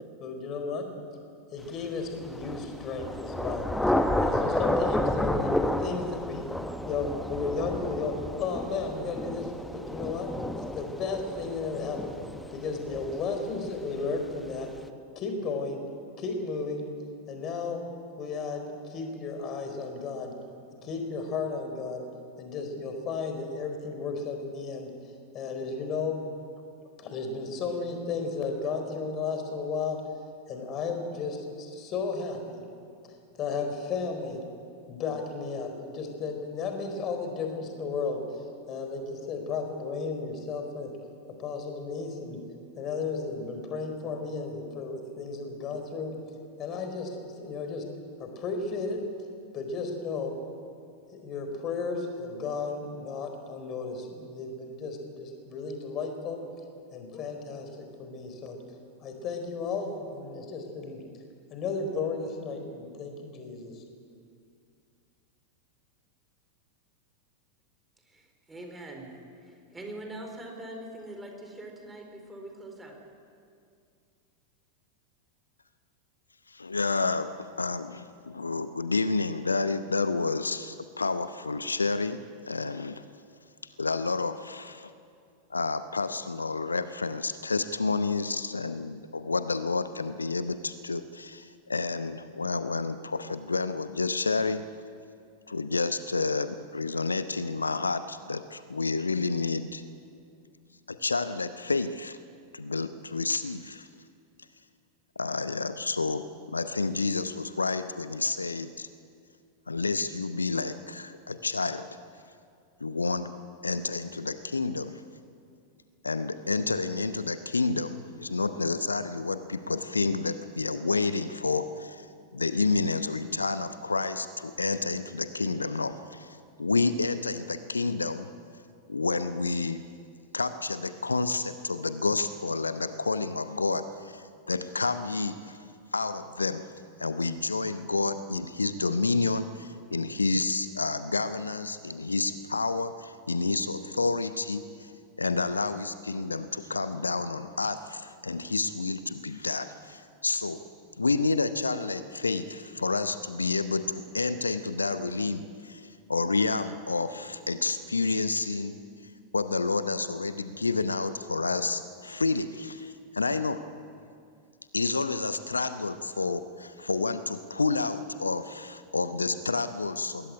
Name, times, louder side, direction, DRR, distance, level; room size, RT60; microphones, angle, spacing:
voice 1, 0.2-0.9 1.5-6.4 6.9-10.3 10.7-12.2 12.5-14.7 15.2-15.8 16.2-16.9 17.3-17.8 18.2-20.3 20.8-22.0 22.4-26.2 27.0-30.0 30.5-32.6 33.3-34.4 34.9-38.2 38.7-40.9 41.4-42.4 42.8-46.1 46.6-47.8 48.2-49.0 49.5-50.3 51.1-56.4 56.9-58.6 59.0-61.0 61.5-63.8, left 4 dB, 35° left, 5 dB, 4.3 m, -34 dB
Thunder / Rain, 2.2-13.8, left 1 dB, 5° left, 1.0 m, -31 dB
voice 2, 68.1-69.1 69.4-73.0, right 1 dB, 10° right, 2 dB, 4.3 m, -43 dB
voice 3, 76.5-77.3 77.6-82.2 82.5-83.0 83.8-84.9 85.5-94.6 95.5-99.8 100.9-102.2 102.5-103.9 105.2-108.9 109.7-111.9 112.8-113.3 113.6-115.0 116.0-122.1 122.3-128.3 128.9-129.8 130.3-135.6 135.9-136.6 137.0-144.9 145.2-150.6 151.0-158.8 159.0-163.6 164.7-170.3, left 3 dB, 80° left, 12 dB, 0.7 m, -29 dB
20.5 x 17.0 x 9.9 m, 2.4 s
figure-of-eight pair, 90°, 0 cm